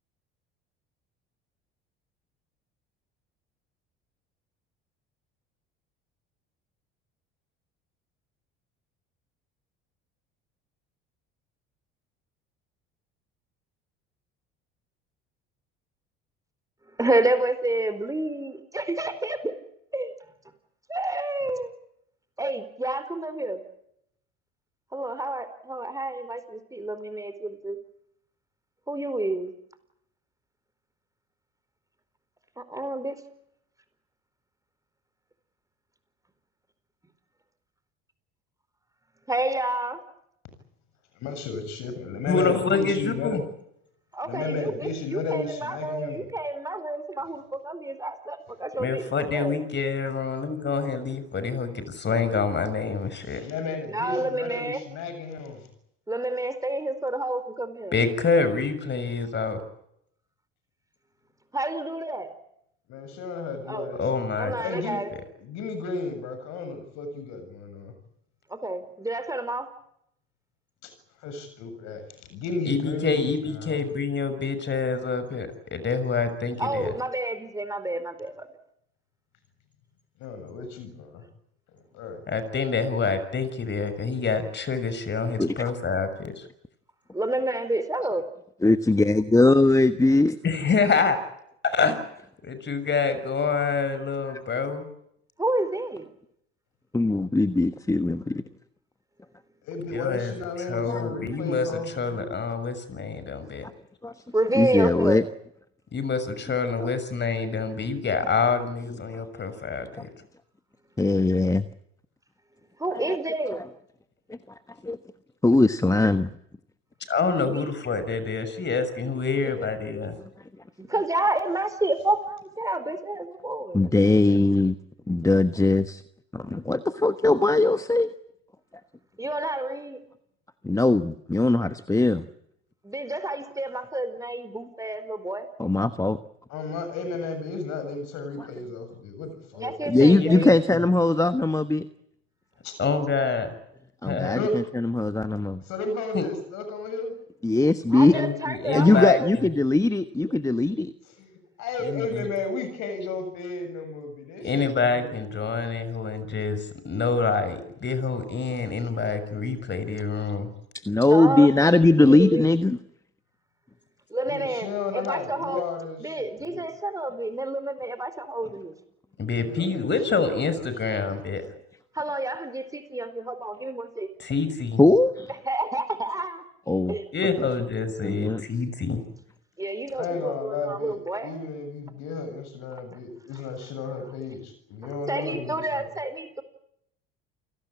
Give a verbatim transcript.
That boy said bleed. Hey, y'all come up here. Hello, how are how how I invite you to speak, love me man twenty-two. Who you is? Uh-uh, bitch. Hey y'all. My shit tripping. Who the fuck is you? Okay, you bitch, you came in my room. You came in my room to my who the fuck I'm being. I slept fuck out your man, fuck that weekend, bro. Let me go ahead and leave. But they hoe get the swing on my name and shit. Nah, let me man. Let me man stay in here so the hoes can come here. Big cut replays out. How you do that? Man, show her how to do oh, that. Oh my god. Hey, give me green, bro. I don't know what the fuck you got going on. Okay. Did I turn them off? That's stupid. Give me E B K, E B K, bring your bitch ass up here. Is that who I think it oh, is? Oh, my bad, D J. My bad, my bad, my bad. I don't know what you are. Right. I think that's who I think it is, because he got trigger shit on his profile picture. Let me man, bitch. Hello. What you got going, bitch? What you got going, little bro? Who is that? I'm gonna be bitch chillin', bitch. Yo, that's troll. You must have trolled the um, what's the name, dumb bitch. You said what? You must have trolled the what's the name, dumb bitch. You got all the niggas on your profile picture. Hell yeah. Who is that? Who is Slime? I don't know who the fuck that is. She asking who everybody is. Cause y'all in my shit. Fuck y'all, bitch. They, Duchess. What the fuck your bio say? You don't know how to read? No, you don't know how to spell. Bitch, that's how you spell my cousin's name, you goof ass little boy. Oh, my fault. Oh, my internet, bitch, it's not letting me turn replays off. What the fuck? Yeah, you, you can't turn them hoes off no more, bitch. Oh, God. Oh, God, I just can't turn them hoes off no more. So them hoes is stuck on here? Yes, bitch. And you got, you can delete it. You can delete it. Hey, hey, man, we can't go fed no more, bitch. Anybody can join in who and just know, like, this whole end, anybody can replay their room. No, bitch, not if you delete it, nigga. Little man, invite your hoes. Bitch, D J, shut up, bitch. Little man, invite your hoes in this. Bitch, Pete, what's your Instagram, bitch? Hello, y'all can get T T on here. Hold on, give me one second. T T. Who? Oh. Yeah, oh, just say T T. Yeah, you know what's going on, little boy. Even if you get her Instagram, it's not shit on her page. Take me through that. Take me through.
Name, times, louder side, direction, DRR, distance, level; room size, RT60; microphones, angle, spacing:
voice 1, 17.0-19.5 19.9-20.1 20.9-21.7 22.4-23.6 24.9-27.8 28.9-29.5 32.6-33.2 39.3-40.0 44.1-49.6 53.9-54.8 56.1-57.9 61.5-62.3 63.7-63.9 64.4-65.1 68.5-69.7 76.6-78.5 87.1-88.2 95.4-96.1 104.3-105.2 112.8-113.6 117.4-117.7 120.9-123.8 129.2-130.0 132.8-135.5 139.5-140.6 147.9-149.0 149.2-149.3 161.1-161.5 162.0-162.5 164.1-165.6 166.0-168.7 171.9-174.1 175.5-176.4 176.9-177.1 179.6-181.3 184.8-186.4, right 2 dB, 10° right, 11 dB, 4.4 m, -29 dB
voice 2, 41.2-43.4 44.2-46.3 53.3-55.7 62.9-64.2 64.6-65.0 65.4-67.9 70.8-70.9 71.2-73.8 80.2-81.2 81.9-82.2 99.6-102.3 136.5-139.7 142.6-142.8 144.3-144.6 145.6-147.2 148.8-149.1 151.2-155.1 164.3-166.6 169.4-170.2 170.5-171.0 180.0-185.9, left 4 dB, 65° left, 9 dB, 7.7 m, -33 dB
voice 3, 42.3-43.4 48.8-53.4 57.9-59.6 64.0-64.5 72.7-76.9 82.3-86.4 90.4-91.2 91.6-92.0 92.4-94.8 99.9-103.7 105.9-110.1 117.1-120.1 140.0-140.4 142.8-143.5 144.1-144.4 146.1-146.3 148.1-149.4 151.8-152.3 154.4-160.5 169.2-171.4 174.2-174.8 177.1-179.0, left 5 dB, 35° left, 13 dB, 6.2 m, -27 dB
voice 4, 85.4-85.7 88.6-90.4 96.9-98.4 100.9-101.0 104.0-104.1 104.5-105.2 106.8-106.9 110.0-110.1 111.0-111.6 112.9-113.2 114.8-115.0 115.4-116.3 119.6-119.7 123.7-124.8 125.1-126.0 126.3-128.1 130.6-132.2 135.6-136.2 138.4-138.5 139.9-141.9 144.0-145.6 147.4-148.1 148.7-150.9 160.9-162.8 174.8-175.3 176.7-176.9 177.4-177.5 178.0-178.4, left 2 dB, 10° left, 11 dB, 1.3 m, -20 dB
29.0 x 19.0 x 8.8 m, 0.74 s
hypercardioid pair, 70°, 30 cm